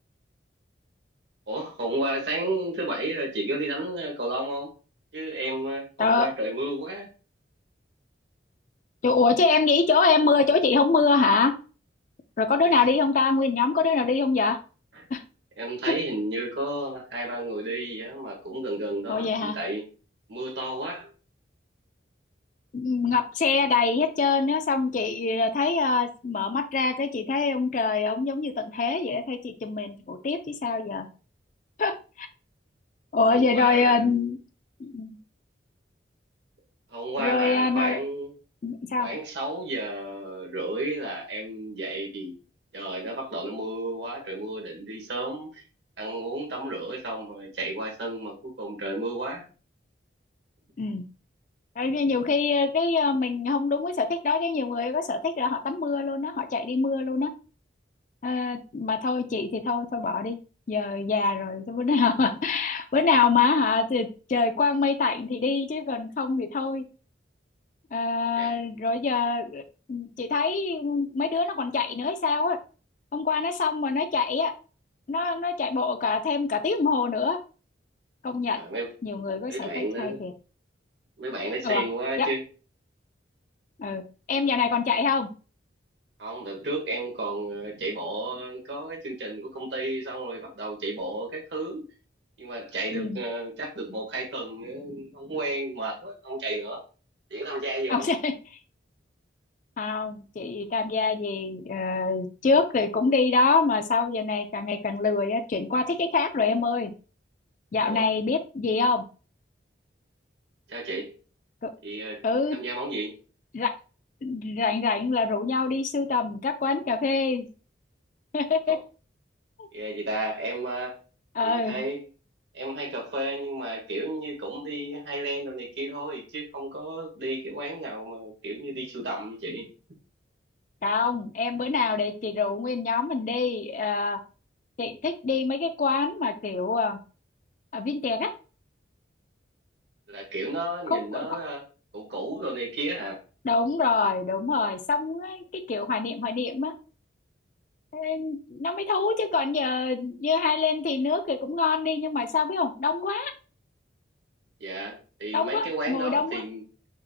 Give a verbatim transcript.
Ủa, hôm qua sáng thứ bảy chị có đi đánh cầu lông không? Chứ em hôm Trời, qua trời mưa quá. chỗ, ủa chứ em nghĩ chỗ em mưa, chỗ chị không mưa hả? Rồi có đứa nào đi không ta? Nguyên nhóm có đứa nào đi không vậy? Em thấy hình như có hai ba người đi vậy á, mà cũng gần gần Ủa đó. vậy hả? Tại mưa to quá. Ngập xe đầy hết trơn á, xong chị thấy ờ, mở mắt ra cái chị thấy ông trời ông giống như tận thế vậy, thấy chị chùm mình ngủ tiếp chứ sao giờ. Ủa Hôm vậy rồi ờ, qua hôm qua rồi ờ, là nó- khoảng sao? khoảng sáu giờ rưỡi là em dậy thì trời nó bắt đầu nó mưa quá trời mưa, định đi sớm ăn uống tắm rửa xong rồi chạy qua sân mà cuối cùng trời mưa quá. Ừ. Rồi nên nhiều khi ờ, cái ờ, mình không đúng với sở thích đó, chứ nhiều người có sở thích là họ tắm mưa luôn á, họ chạy đi mưa luôn á. À, mà thôi chị thì thôi thôi bỏ đi, giờ già rồi, thôi bữa nào mà bữa nào mà hả thì trời quang mây tạnh thì đi, chứ còn không thì thôi. Dạ. À, rồi giờ chị thấy mấy đứa nó còn chạy nữa hay sao á, hôm qua nó xong mà nó chạy á, nó nó chạy bộ cả thêm cả tiếng đồng hồ nữa, công nhận À, mấy nhiều người có mấy sở thích bạn nó hay thiệt. mấy bạn nó Ừ. xen quá Dạ. chứ. Ừ. Em giờ này còn chạy không? Không, đợt trước em còn ờ, chạy bộ, có cái chương trình của công ty xong rồi bắt đầu chạy bộ các thứ, nhưng mà chạy được Ừ. ờ, chắc được một hai tuần nữa, không quen mệt quá không chạy nữa. Chỉ có tham gia gì không? Ok. Không, chị tham gia gì ờ, trước thì cũng đi đó, mà sau giờ này càng ngày càng lười á, chuyển qua thích cái khác rồi em ơi. Dạo Ủa này biết gì không? sao chị? Chị ờ, Ừ, tham gia món gì? rảnh rảnh rảnh là rủ nhau đi sưu tầm các quán cà phê. Ủa ghê chị ta. Em ờ, thì Ờ, hay em hay cà phê nhưng mà kiểu như cũng đi Highland đồ này kia thôi, chứ không có đi cái quán nào mà kiểu như đi sưu tầm như chị. không, em bữa nào để chị rủ nguyên nhóm mình đi. Ờ, chị thích đi mấy cái quán mà kiểu uh, vintage á. Là kiểu nó Khúc nhìn nó ờ, cũ cũ đồ này kia hả? đúng rồi, đúng rồi, xong cái cái kiểu hoài niệm hoài niệm á. Ê, nó mới thú chứ còn giờ như hai lên thì nước thì cũng ngon đi, nhưng mà sao biết không, đông quá. Dạ thì đông mấy cái quá, quán ngồi đó đông quá. thì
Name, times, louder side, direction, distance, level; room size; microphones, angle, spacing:
voice 1, 1.5-4.7 5.1-7.1 12.6-12.9 15.0-15.1 15.6-19.8 20.3-21.1 33.3-34.0 36.9-38.3 39.0-42.3 42.7-45.6 46.0-49.4 68.4-68.5 78.5-78.9 79.5-80.3 81.2-82.4 86.2-91.8 92.4-96.8 97.3-98.1 107.8-108.0 110.7-111.2 111.8-112.3 112.5-113.2 118.7-118.8 119.7-121.0 121.4-122.0 122.5-129.7 140.1-141.6 141.9-143.2 154.6-156.6, right 1 dB, 70° right, 1.3 m, -32 dB
voice 2, 6.0-6.3 9.0-11.5 12.4-14.6 15.1-15.2 19.1-19.6 22.7-31.1 31.8-32.3 33.1-34.4 34.8-35.2 37.2-38.0 38.6-39.1 50.8-51.0 51.8-57.3 58.2-60.4 60.7-66.9 67.9-69.6 69.9-72.6 73.1-74.5 75.1-77.4 78.2-78.6 79.0-80.3 81.6-81.8 82.2-82.3 83.8-84.0 84.3-85.3 92.9-93.2 97.9-98.6 99.8-106.9 107.7-109.0 111.6-111.7 112.2-112.6 113.5-113.7 114.2-117.5 118.3-118.8 119.6-119.7 121.4-121.8 130.8-134.2 134.8-137.0 137.7-138.3 140.9-141.3 143.4-146.7 147.9-153.3 155.3-156.4, left 4 dB, 45° left, 0.4 m, -25 dB
5.4 x 2.5 x 2.7 m
head